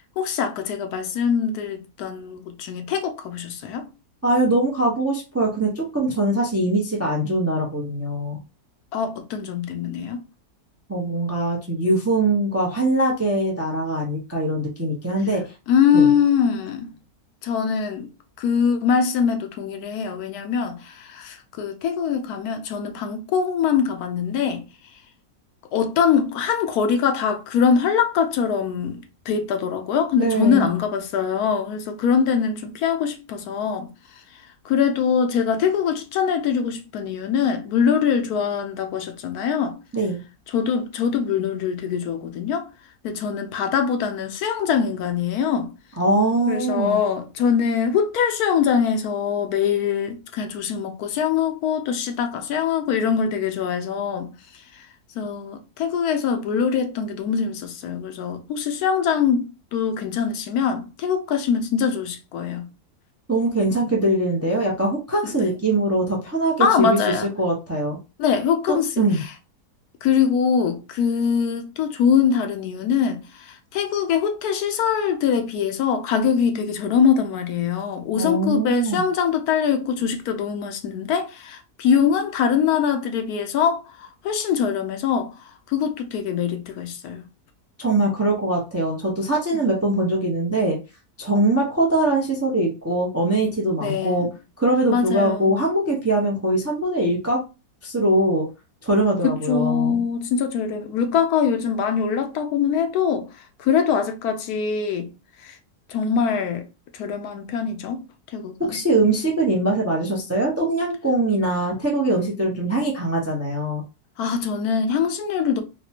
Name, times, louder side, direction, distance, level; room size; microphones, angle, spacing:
voice 1, 0.2-3.9 8.9-10.2 15.7-16.9 17.4-18.1 18.4-24.6 25.7-29.0 29.3-33.9 34.6-39.8 40.5-42.7 43.0-45.7 46.5-54.3 55.2-62.7 65.2-65.6 66.6-67.3 68.2-69.1 70.0-85.3 85.7-87.2 89.5-89.6 93.8-94.3 94.9-95.5 99.2-103.3 103.6-105.1 105.4-105.6 105.9-106.7 106.9-108.0 108.3-108.8 114.2-115.6, left 7 dB, 75° left, 1.1 m, -23 dB
voice 2, 4.2-8.4 10.9-15.4 15.9-16.1 30.2-30.7 39.9-40.2 46.0-47.0 63.3-67.0 67.4-68.0 68.7-69.2 78.2-79.0 87.8-90.8 91.2-94.3 94.6-97.4 97.8-98.5 98.8-100.0 108.6-113.8, right 1 dB, 20° right, 0.4 m, -22 dB
4.1 x 2.2 x 2.8 m
omnidirectional pair, 1.7 m